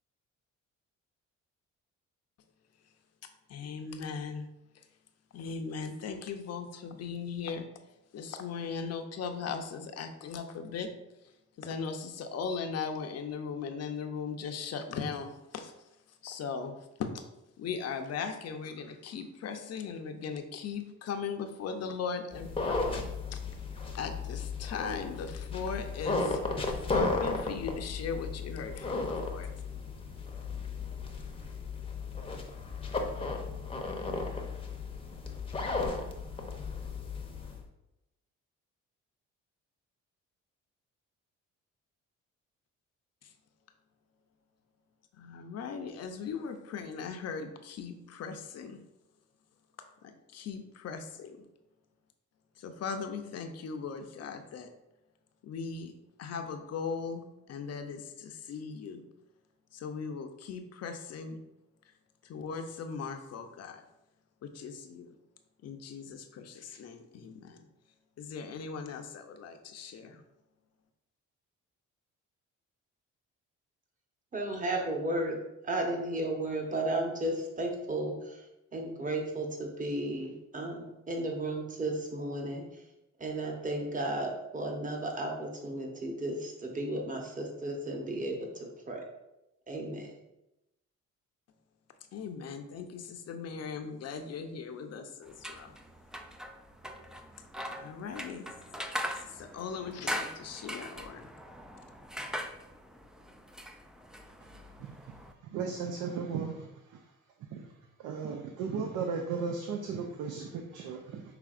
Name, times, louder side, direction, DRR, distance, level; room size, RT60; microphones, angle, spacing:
voice 1, 3.5-4.5 5.3-7.7 8.1-10.9 11.2-11.3 11.6-15.7 16.2-17.1 17.6-23.0 23.3-23.4 23.9-29.5 43.2-43.3 45.2-48.8 50.0-51.4 52.6-54.7 55.4-55.9 56.2-59.0 59.7-61.4 62.2-63.8 64.4-65.1 65.6-67.6 68.2-70.2 92.1-95.7 97.7-98.5 99.2-101.3, left 5 dB, 55° left, 6 dB, 0.6 m, -38 dB
sound 1, 22.3-37.6, left 3 dB, 20° left, 0.7 m, -35 dB
voice 2, 74.3-75.4 75.6-78.4 78.7-82.6 83.2-89.1 89.7-90.1, right 1 dB, 25° right, 1 dB, 1.0 m, -34 dB
sound 2, 95.3-105.3, equal, ahead, 0.3 m, -41 dB
voice 3, 105.5-106.7 107.5-107.6 108.0-111.2, right 5 dB, 85° right, 3 dB, 0.6 m, -35 dB
5.9 x 3.4 x 2.5 m, 0.92 s
cardioid pair, 90°, 30 cm